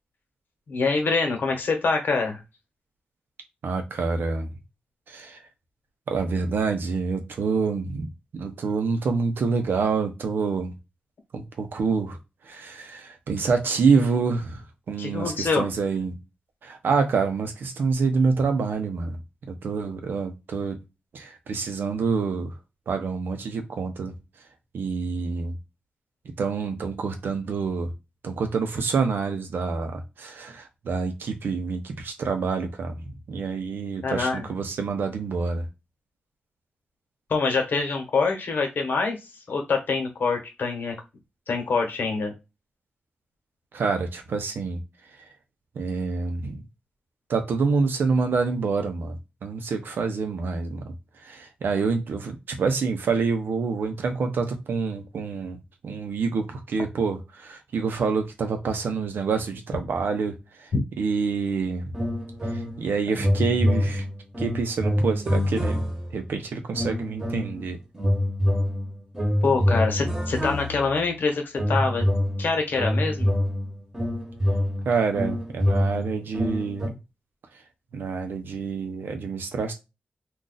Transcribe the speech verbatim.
E aí, Breno, como é que você tá, cara? Ah, cara, falar a verdade, eu tô, eu tô, não tô muito legal, eu tô um pouco pensativo com O que que umas aconteceu? questões aí. Ah, cara, umas questões aí do meu trabalho, mano. Eu tô, eu tô precisando pagar um monte de conta e então estão cortando, estão cortando funcionários da, da equipe, minha equipe de trabalho, cara. E aí eu tô achando que eu Caraca. vou ser mandado embora. Pô, mas já teve um corte? Vai ter mais? Ou tá tendo corte? Tá em, é, tá em corte ainda? Cara, tipo assim, é, tá todo mundo sendo mandado embora, mano. Eu não sei o que fazer mais, mano. E aí eu, eu, tipo assim, falei, eu vou, vou entrar em contato com, com, com o Igor, porque, pô, o Igor falou que tava passando uns negócios de trabalho e, e aí eu fiquei, fiquei pensando, pô, será que ele, de repente ele consegue me entender? Pô, cara, você você tá naquela mesma empresa que você tava? Que área que era mesmo? Cara, é na área de, na área de administração.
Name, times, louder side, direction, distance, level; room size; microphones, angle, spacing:
voice 1, 0.7-2.4 15.0-15.7 34.0-34.5 37.3-39.2 39.5-40.9 41.5-42.3 60.7-60.8 69.4-72.1 72.4-73.3, left 4 dB, 75° left, 1.1 m, -25 dB
voice 2, 3.6-4.5 5.1-5.4 6.1-8.1 8.3-10.7 11.3-12.2 12.5-14.6 14.9-16.2 16.6-19.2 19.5-20.8 21.1-22.5 22.9-24.1 24.7-25.5 26.4-27.9 28.2-33.0 33.3-35.6 43.7-44.8 45.8-46.6 47.3-50.9 51.2-60.7 61.0-61.9 62.5-64.0 64.4-65.8 66.1-67.8 74.8-77.0 77.9-79.7, right 4 dB, 85° right, 0.7 m, -27 dB
sound 1, 61.9-62.9 63.1-66.2 66.7-67.6 67.9-71.0 71.5-76.9, left 1 dB, 15° right, 1.1 m, -25 dB
2.6 x 2.3 x 3.9 m
cardioid pair, 80°, 3 cm